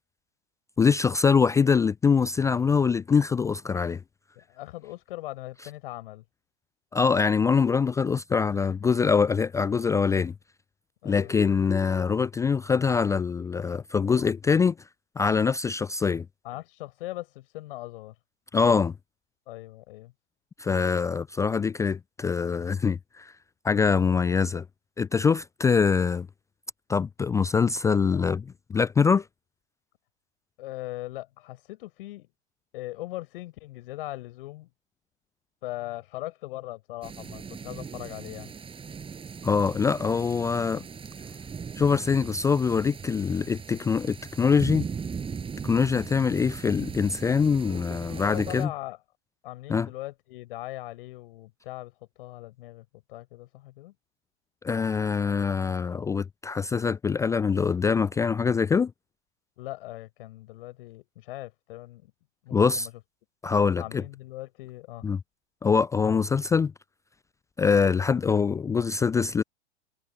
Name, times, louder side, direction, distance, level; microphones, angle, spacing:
voice 1, 0.8-4.0 6.9-10.3 11.0-14.7 15.2-16.2 18.5-18.9 20.6-23.3 23.6-24.6 25.0-26.3 26.9-28.4 28.7-29.2 39.4-40.8 41.8-44.9 45.6-48.7 49.7-49.9 54.6-58.9 62.5-62.9 63.4-64.0 65.0-65.2 65.6-66.7 67.6-69.4, left 5 dB, 10° left, 0.6 m, -24 dB
voice 2, 4.4-6.2 11.0-11.3 16.4-18.2 19.5-20.1 30.6-32.3 32.7-34.7 35.6-38.5 48.1-49.0 49.4-53.9 59.6-62.1 62.4-62.9 63.8-65.1 66.0-66.2, left 17 dB, 50° left, 5.7 m, -40 dB
sound 1, 37.0-48.7, right 6 dB, 15° right, 6.2 m, -39 dB
figure-of-eight pair, 100°, 36 cm